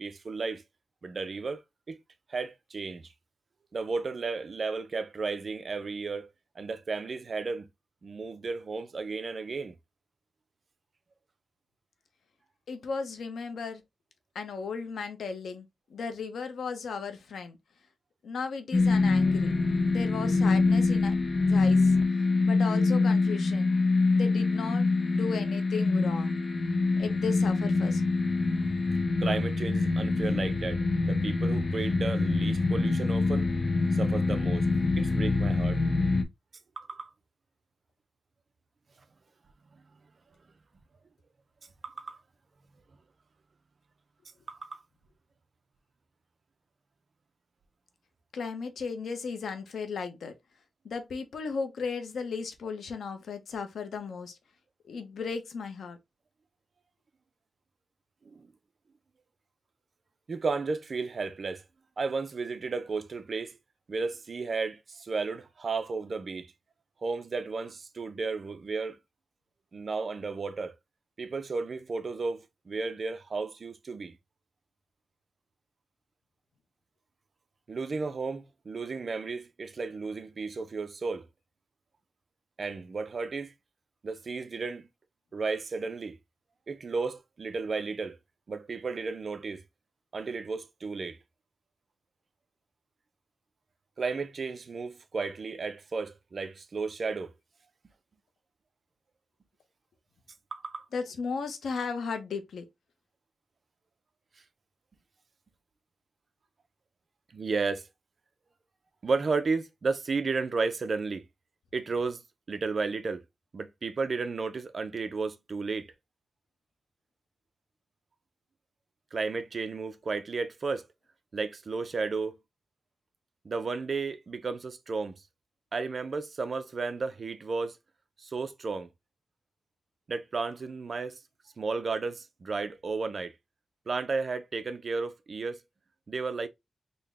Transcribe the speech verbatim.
peaceful lives. But the river, it had changed. The water le- level kept rising every year, and the families had to move their homes again and again. It was, remember, an old man telling, the river was our friend. Now it is an angry. There was sadness in his eyes, but also confusion. They did not do anything wrong, yet they suffer first. Climate change is unfair like that. The people who create the least pollution often suffer the most. It's break my heart. Climate changes is unfair like that. The people who creates the least pollution of it suffer the most. It breaks my heart. You can't just feel helpless. I once visited a coastal place where the sea had swallowed half of the beach. Homes that once stood there w- were now underwater. People showed me photos of where their house used to be. Losing a home, losing memories, it's like losing piece of your soul. And what hurt is the seas didn't rise suddenly. It lost little by little, but people didn't notice until it was too late. Climate change moved quietly at first, like slow shadow. That's most have hurt deeply. Yes, what hurt is the sea didn't rise suddenly. It rose little by little, but people didn't notice until it was too late. Climate change moved quietly at first, like slow shadow. The one day becomes a storms. I remember summers when the heat was so strong that plants in my s- small gardens dried overnight. Plant I had taken care of years, they were like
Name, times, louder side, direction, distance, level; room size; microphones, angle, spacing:
voice 1, 0.0-0.6 1.0-1.6 1.9-2.0 2.3-3.1 3.7-6.3 6.6-7.7 8.0-9.8 29.2-33.5 34.0-34.7 35.0-35.8 36.8-37.1 39.7-39.8 41.8-42.2 44.5-44.8 58.3-58.5 60.3-61.6 62.0-63.6 63.9-66.5 67.0-69.0 69.7-70.7 71.2-74.2 77.7-81.3 82.6-83.5 84.0-84.9 85.3-86.2 86.7-88.2 88.5-89.6 90.1-91.2 94.0-97.3 100.5-100.8 107.3-107.9 109.0-111.2 111.7-112.2 112.5-113.2 113.5-115.9 119.1-120.9 121.3-122.4 123.4-125.2 125.7-127.8 128.2-128.9 130.1-131.2 131.6-133.3 133.9-135.6 136.1-136.5, right 4 dB, 45° right, 0.4 m, -33 dB
voice 2, 12.7-13.8 14.3-17.6 18.2-19.5 19.9-21.1 21.5-21.9 22.5-23.7 24.1-26.3 27.0-28.0 48.3-50.3 50.8-54.4 54.9-56.0 100.9-102.7, left 5 dB, 85° left, 0.7 m, -35 dB
sound 1, 18.7-36.2, left 3 dB, 35° left, 0.5 m, -25 dB
3.9 x 2.1 x 3.2 m
wide cardioid pair, 125°, 0 cm